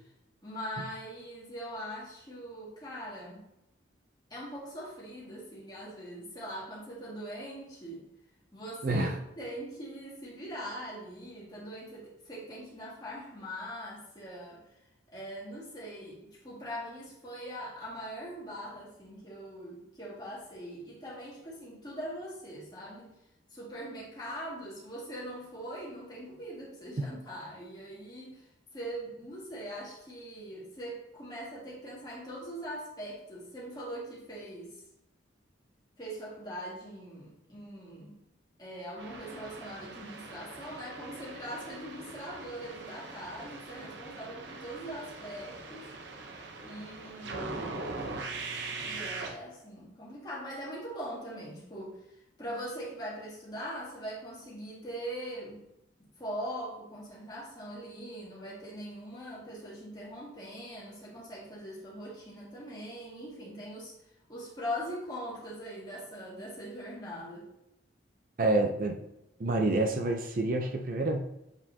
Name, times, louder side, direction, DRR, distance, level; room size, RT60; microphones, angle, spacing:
voice 1, 0.4-3.4 4.3-8.1 8.5-9.0 9.4-14.6 15.1-23.1 23.5-28.5 28.7-34.8 36.0-38.2 38.6-45.9 46.6-47.9 48.8-55.6 56.2-67.5, equal, 20° left, -6 dB, 2.0 m, -41 dB
voice 2, 8.8-9.2 68.4-68.9 69.4-71.2, right 2 dB, 45° right, 3 dB, 0.5 m, -27 dB
sound 1, 39.0-49.3, right 3 dB, 70° right, 0.8 m, -42 dB
7.8 x 4.7 x 2.8 m, 0.86 s
head